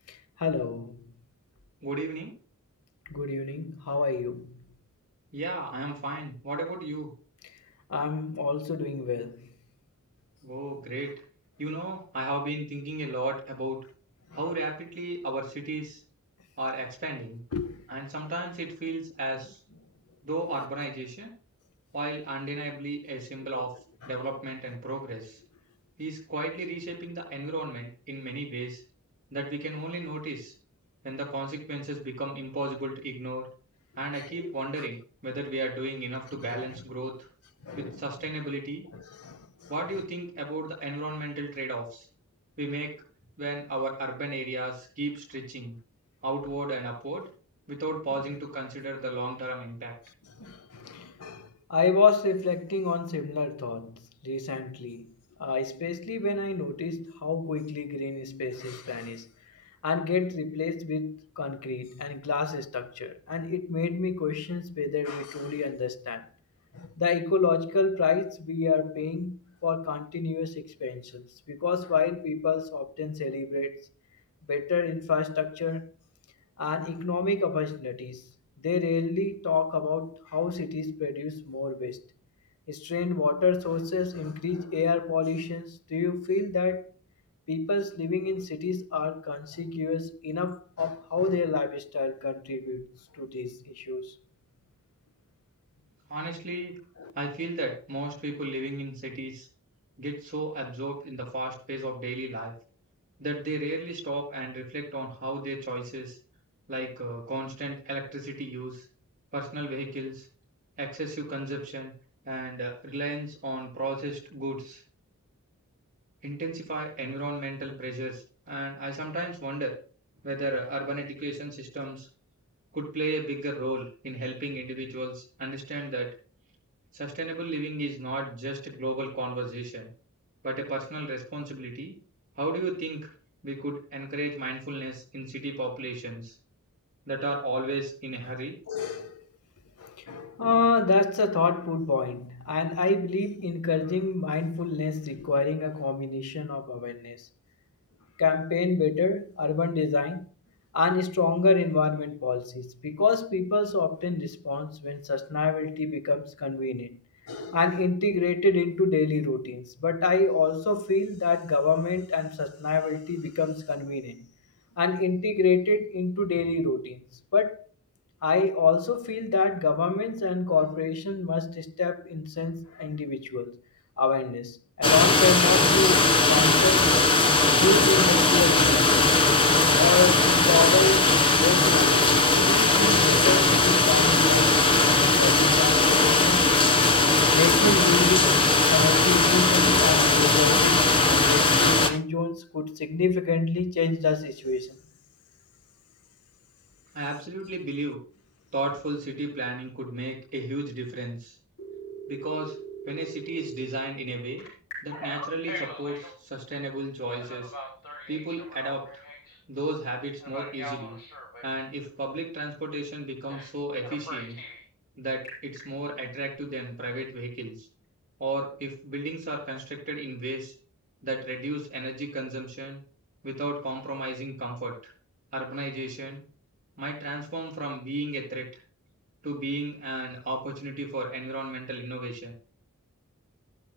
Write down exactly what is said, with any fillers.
Hello, Good evening. good evening. How are you? Yeah, I am fine. What about you? I'm also doing well. Oh, great. You know, I have been thinking a lot about how rapidly our cities are expanding, and sometimes it feels as though urbanization, while undeniably a symbol of development and progress, is quietly reshaping the environment in many ways that we can only notice when the consequences become impossible to ignore. And I keep wondering whether we are doing enough to balance growth with sustainability. What do you think about the environmental trade offs we make when our urban areas keep stretching outward and upward without pausing to consider the long term impact? I was reflecting on similar thoughts recently, uh, especially when I noticed how quickly green spaces vanish and get replaced with concrete and glass structure, and it made me question whether we truly understand the ecological price we are paying for continuous expansions. Because while people often celebrate better infrastructure and economic opportunities, they rarely talk about how cities produce more waste, strain water sources, increase air pollution. Do you feel that people living in cities are conscious enough of how their lifestyle contributes to these issues? Honestly, I feel that most people living in cities get so absorbed in the fast pace of daily life that they rarely stop and reflect on how their choices, like uh, constant electricity use, personal vehicles, excessive consumption, and uh, reliance on processed goods, intensify environmental pressures. And I sometimes wonder whether urban education systems could play a bigger role in helping individuals understand that sustainable living is not just a global conversation, but a personal responsibility. How do you think we could encourage mindfulness in city populations that are always in a hurry? Uh, that's a thoughtful point, and I believe encouraging mindfulness requiring a combination of awareness, campaign better urban design, and stronger environment policies because people often respond when sustainability becomes convenient and integrated into daily routines. But I also feel that government and sustainability becomes convenient and integrated into daily routines. But I also feel that governments and corporations must step in sense individuals awareness alone cannot be countered with industrial or global racism. Do you think better city plan becomes economical infrastructure, national grid, energy efficiency, and protecting green green zones could significantly change the situation? I absolutely believe thoughtful city planning could make a huge difference because when a city is designed in a way that naturally supports sustainable choices, people adopt those habits more easily. And if public transportation becomes so efficient that it's more attractive than private vehicles, or if buildings are constructed in ways that reduce energy consumption without compromising comfort, urbanization might transform from being a threat to being an opportunity for environmental innovation.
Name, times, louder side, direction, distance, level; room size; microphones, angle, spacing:
voice 1, 0.4-1.0 3.1-4.5 7.9-9.4 17.5-17.8 36.5-36.7 37.7-38.0 39.2-39.4 50.4-51.4 51.7-53.9 54.2-55.1 55.4-59.2 59.8-66.3 66.8-73.7 74.5-75.9 76.6-78.2 78.6-82.0 82.7-86.8 87.5-92.8 93.2-94.1 97.0-97.1 138.7-139.2 139.8-147.2 148.2-150.2 150.7-157.0 157.3-164.2 164.8-167.0 167.3-167.6 168.2-173.6 174.0-176.9 177.6-179.1 179.8-186.4 186.9-194.7, left 4 dB, 90° left, 0.9 m, -27 dB
voice 2, 1.8-2.3 5.3-7.1 10.4-11.1 11.6-13.8 14.3-16.0 16.6-17.4 17.9-19.6 20.2-21.3 21.9-23.7 24.0-25.4 26.0-28.8 29.3-30.5 31.0-33.5 34.0-37.3 37.7-38.9 39.7-42.1 42.6-42.9 43.4-45.8 46.2-47.3 47.7-49.9 96.1-96.7 97.1-99.5 100.0-102.5 103.2-106.2 106.7-108.9 109.3-110.3 110.8-111.9 112.2-114.8 116.2-119.8 120.2-122.1 122.7-126.1 126.9-129.9 130.4-131.9 132.4-133.1 133.4-136.3 137.1-138.6 196.9-198.0 198.5-201.4 202.1-202.6 202.9-204.4 204.8-207.5 208.1-209.0 209.5-211.0 211.4-214.4 215.0-217.7 218.2-220.5 221.0-222.8 223.2-224.9 225.3-226.2 226.8-228.6 229.2-232.3, right 2 dB, 35° right, 7.0 m, -34 dB
sound 1, 174.8-191.9, left 3 dB, 25° left, 1.5 m, -20 dB
Telephone, 201.6-203.8 204.4-206.1 207.1-209.4 210.2-211.5 213.3-213.5 213.8-214.6 215.0-215.6, right 1 dB, 45° left, 7.4 m, -40 dB
16.0 x 12.0 x 2.2 m
head